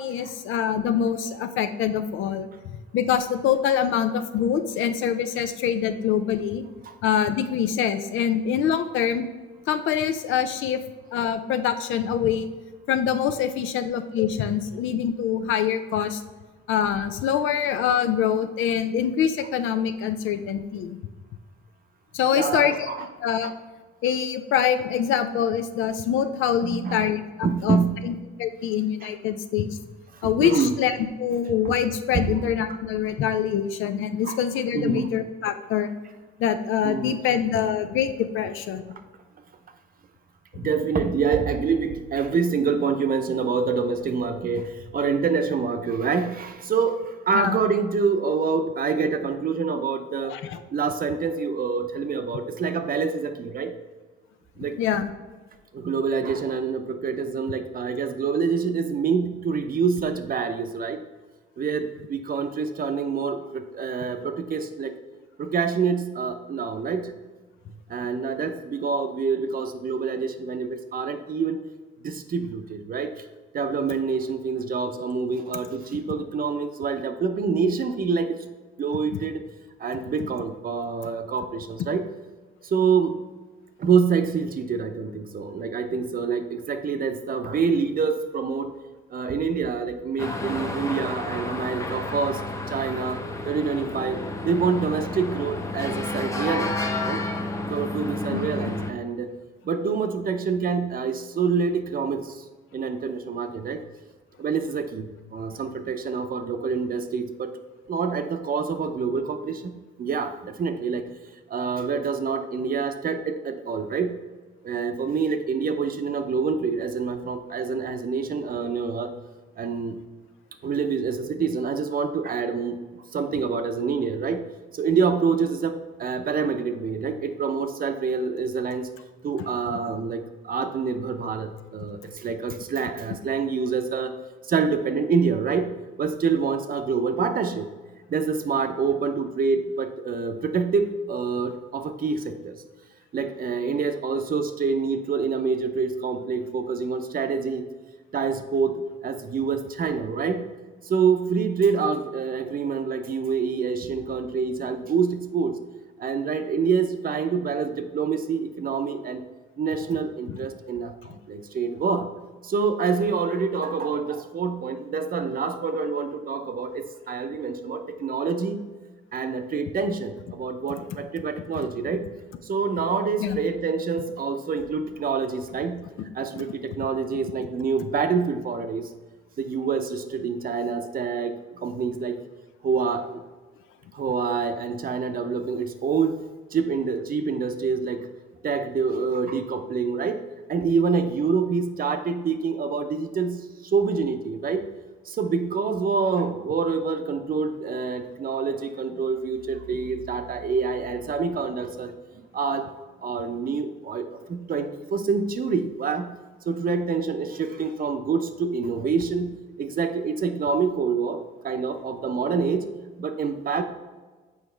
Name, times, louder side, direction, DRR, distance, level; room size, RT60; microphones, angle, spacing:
voice 1, 0.0-2.5 2.9-6.6 7.0-9.3 9.7-10.8 11.1-12.5 12.9-16.2 16.7-21.0 22.1-22.9 23.2-23.5 24.0-27.2 27.6-27.8 28.0-29.8 30.2-35.9 36.4-38.8 47.3-47.6 50.3-50.6 54.8-55.1 80.2-80.3 98.3-98.7 160.3-160.4 173.2-173.4, left 8 dB, 80° left, 10 dB, 0.5 m, -24 dB
voice 2, 22.3-23.1 23.4-23.5 26.6-27.1 27.4-28.0 29.0-29.1 30.1-30.7 31.6-31.7 32.1-32.4 32.7-32.8 34.2-34.4 34.7-35.1 36.8-37.2 40.5-50.4 50.7-53.7 54.6-54.8 55.7-61.0 61.6-64.9 65.4-67.1 67.7-71.6 72.0-73.3 73.5-78.4 78.8-79.4 79.8-82.1 82.6-83.2 83.8-88.7 89.1-92.4 92.7-94.2 94.4-97.2 97.7-99.3 99.6-102.4 102.7-103.8 104.4-107.5 107.9-111.0 111.5-114.2 114.6-119.1 119.6-120.0 120.6-124.5 124.7-128.9 129.2-134.1 134.4-137.7 138.1-142.5 143.1-147.6 148.1-150.4 150.8-155.6 156.0-159.2 159.6-162.1 162.4-168.6 169.1-172.1 172.4-175.9 176.1-178.9 179.4-182.2 182.6-183.2 183.9-186.2 186.5-188.1 188.4-190.2 190.5-194.7 195.0-202.7 203.0-206.2 206.5-212.7 213.0-213.6, right 5 dB, 45° right, 8 dB, 0.6 m, -26 dB
sound 1, 90.2-98.9, left 2 dB, 15° left, 0.6 m, -31 dB
7.1 x 4.7 x 3.3 m, 1.3 s
cardioid pair, 90°, 20 cm